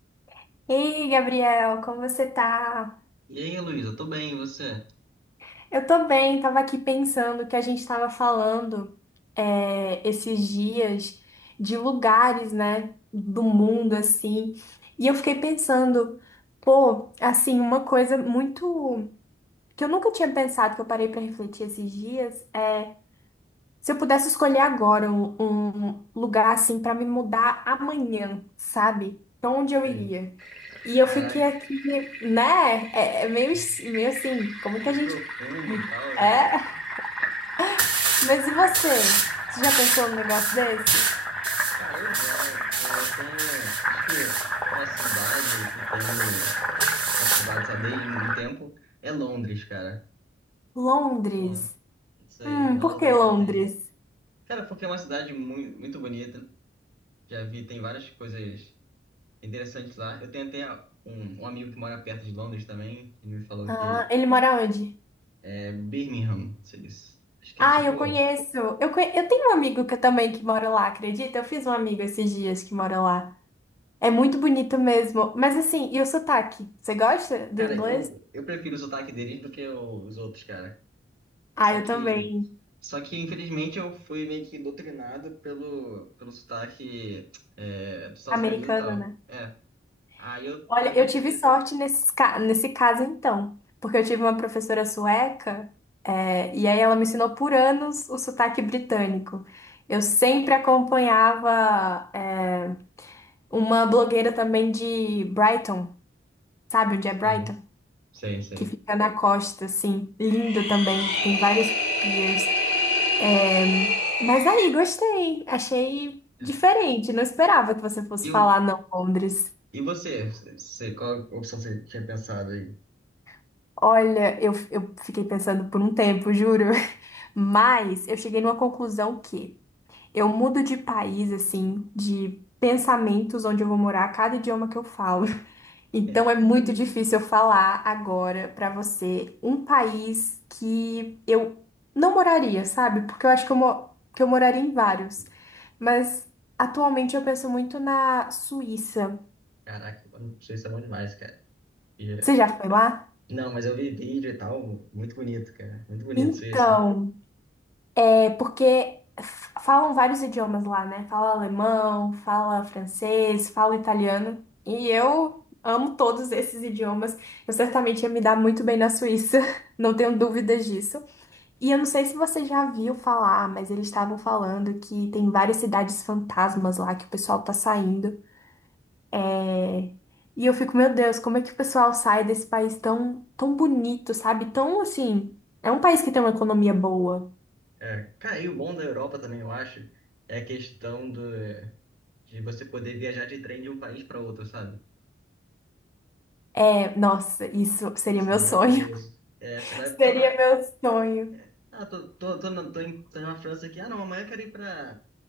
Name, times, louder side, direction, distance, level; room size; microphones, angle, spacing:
voice 1, 0.7-2.9 5.4-8.9 9.4-11.1 11.6-16.2 16.7-19.1 19.8-22.9 23.9-28.4 28.7-30.3 30.8-35.2 35.7-35.8 36.2-36.8 37.6-39.2 39.5-41.1 50.8-51.6 52.4-53.8 63.7-64.9 67.6-73.3 74.0-78.1 81.6-82.5 88.3-89.1 90.7-93.6 93.8-95.7 96.0-103.2 103.5-105.9 106.7-107.6 108.6-112.5 112.9-119.4 123.8-129.5 130.1-141.6 142.0-143.9 144.2-145.2 145.5-146.2 146.6-149.2 152.2-153.0 156.2-157.1 158.0-165.4 165.6-171.1 171.6-178.2 179.1-179.9 180.4-185.3 185.6-187.3 196.5-198.9 199.6-201.4, left 2 dB, 15° left, 0.5 m, -23 dB
voice 2, 3.3-4.8 29.8-30.1 31.1-31.4 33.5-33.6 34.8-36.3 41.8-44.4 44.7-46.5 47.2-48.7 49.0-50.0 51.4-51.7 52.4-53.6 54.5-56.5 57.3-58.7 59.4-64.1 65.4-67.1 67.4-68.1 77.6-80.7 81.7-82.3 82.8-87.3 87.6-89.0 89.3-89.5 90.2-91.4 107.2-107.5 108.1-108.7 116.4-116.6 118.2-118.5 119.7-122.7 136.1-136.2 149.7-151.3 152.0-152.3 153.3-156.8 187.8-189.9 190.3-191.7 192.3-194.8 198.1-199.0 199.4-200.3 201.7-205.0, right 2 dB, 55° right, 1.9 m, -34 dB
Fill (with liquid), 30.4-48.4, right 1 dB, ahead, 1.1 m, -31 dB
sound 1, 37.8-38.3 38.7-39.3 39.6-44.5 45.0-45.7 46.0-47.5, right 5 dB, 30° right, 1.6 m, -25 dB
sound 2, 110.3-114.7, left 2 dB, 85° left, 3.0 m, -25 dB
8.8 x 5.1 x 5.6 m
head